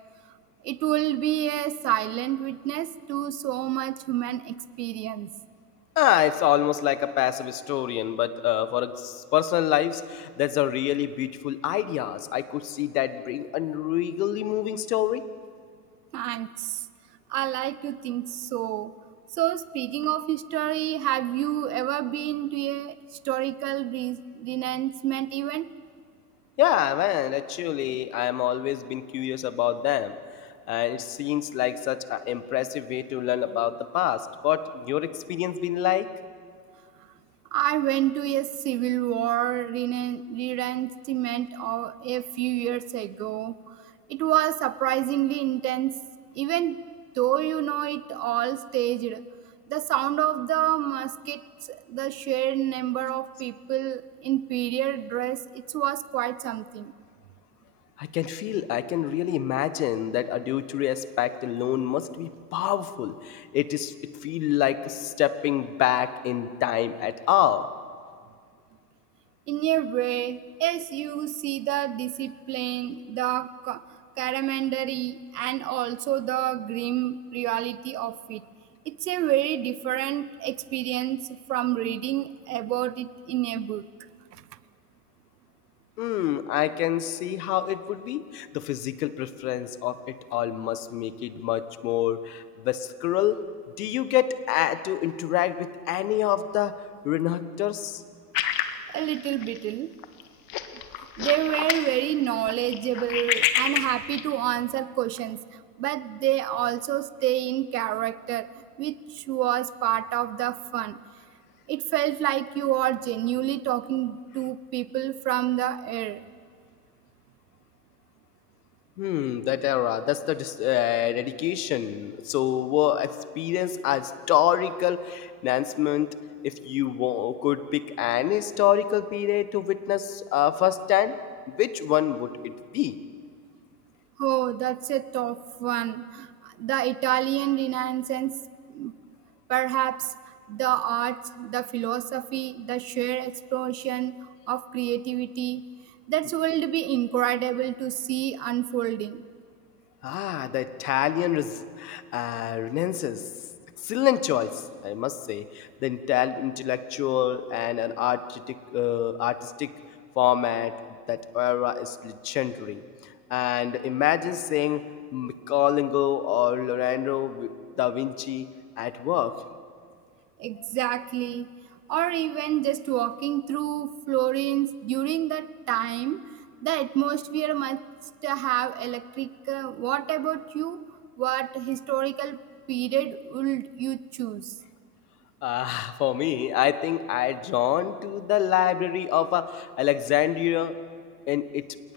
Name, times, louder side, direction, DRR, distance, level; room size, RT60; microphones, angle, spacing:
voice 1, 0.6-5.3 16.1-16.8 17.3-18.9 19.3-22.9 23.2-25.7 27.9-28.0 37.5-43.5 44.1-45.9 46.3-46.8 47.1-49.2 49.7-51.4 51.7-56.9 69.5-73.8 74.2-78.4 78.9-83.8 98.9-99.9 101.2-105.4 105.8-108.5 108.8-111.0 111.7-116.2 134.2-138.3 138.7-138.9 139.5-140.1 140.5-144.1 144.5-145.6 146.1-149.2 170.4-171.5 171.9-176.2 176.6-177.8 178.2-180.8 181.2-182.4 182.7-184.5, right 14 dB, 75° right, 18 dB, 1.0 m, -28 dB
voice 2, 6.0-15.2 26.6-30.1 30.7-36.1 58.0-63.9 64.2-67.7 86.0-93.5 93.8-96.7 97.0-98.0 119.0-126.1 126.4-131.2 131.5-133.0 150.0-153.2 153.8-159.7 160.2-160.7 161.1-162.8 163.3-164.8 165.1-168.4 168.8-169.3 185.4-190.7 191.3-191.6, left 13 dB, 65° left, 14 dB, 1.5 m, -26 dB
sound 1, 98.3-99.7 100.0-100.2 100.5-101.9 102.2-104.2, left 11 dB, 45° left, 1.8 m, -27 dB
29.0 x 18.0 x 7.3 m, 2.1 s
hypercardioid pair, 105°, 48 cm